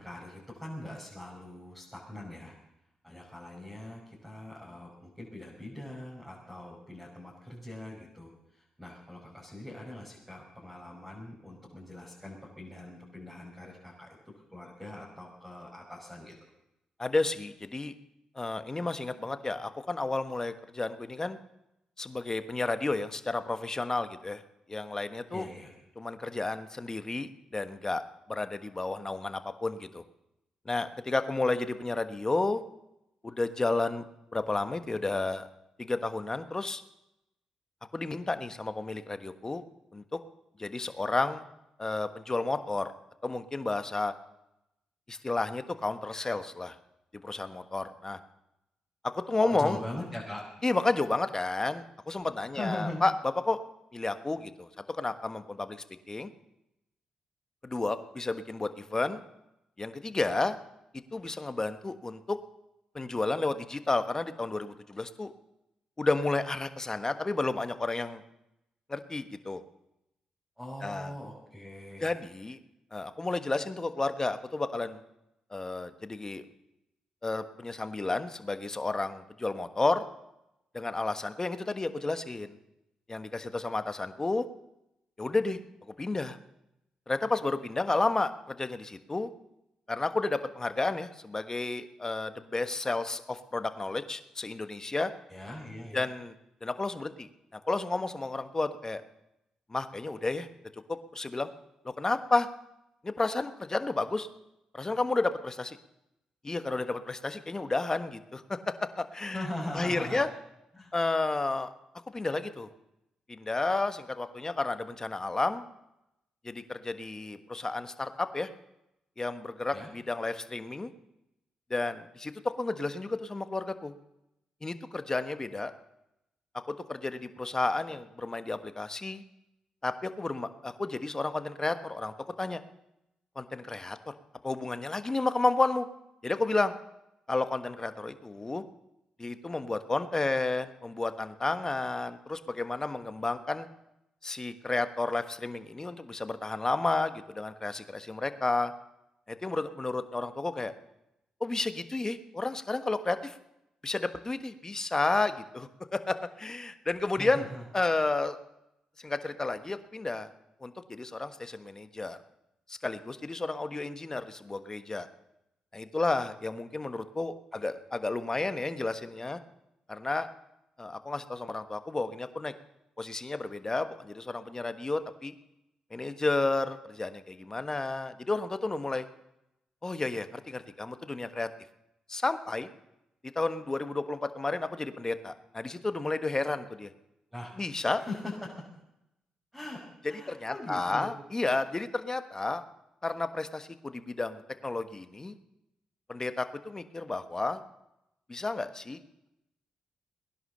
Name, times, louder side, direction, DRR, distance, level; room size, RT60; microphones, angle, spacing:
voice 1, 0.0-2.6 3.0-14.2 14.5-16.4 25.3-25.7 49.4-50.4 52.5-53.0 70.6-72.2 95.3-96.1 109.3-110.3 110.7-110.9 119.7-119.9 157.2-157.6 167.5-167.7 187.3-187.5 187.8-188.8 189.5-191.1, left 1 dB, ahead, -5 dB, 5.3 m, -41 dB
voice 2, 17.0-17.9 18.3-21.4 22.0-24.4 24.7-25.5 26.0-28.0 28.3-30.0 30.6-32.6 33.2-34.1 34.3-35.5 35.8-36.8 37.9-39.6 39.9-40.2 40.6-41.4 41.8-42.9 43.2-44.1 45.1-46.7 47.1-48.2 49.1-49.8 50.6-53.1 53.4-53.6 53.9-54.7 54.9-56.3 57.6-59.2 59.8-60.6 61.1-62.4 62.9-65.3 66.0-68.2 68.9-69.6 70.8-71.1 72.0-72.6 72.9-75.0 75.5-76.4 77.2-80.0 80.7-82.6 83.1-84.4 85.2-85.6 86.0-86.4 87.1-89.3 89.9-95.1 95.9-96.3 96.6-97.3 97.7-99.0 99.7-100.5 100.9-101.5 101.8-102.5 103.0-104.3 104.7-105.8 106.4-109.4 109.7-110.3 110.9-111.7 112.1-112.7 113.3-115.6 116.4-118.5 119.2-120.9 121.7-122.3 122.6-123.9 124.6-125.7 126.9-129.2 129.8-132.6 133.3-134.1 134.4-135.9 136.2-136.7 137.3-138.6 139.2-143.7 144.2-148.7 149.3-150.7 151.4-153.4 153.8-157.4 157.7-158.4 159.0-160.3 160.6-162.2 162.7-165.1 165.7-169.4 169.9-170.3 170.8-172.5 173.0-175.3 175.9-179.0 179.8-181.5 182.1-182.7 183.3-186.9 187.6-188.0 190.3-192.6 193.0-195.3 196.1-197.6 198.3-199.0, left 3 dB, 25° left, 10 dB, 1.4 m, -31 dB
19.0 x 11.0 x 6.8 m, 0.86 s
cardioid pair, 65°, 2 cm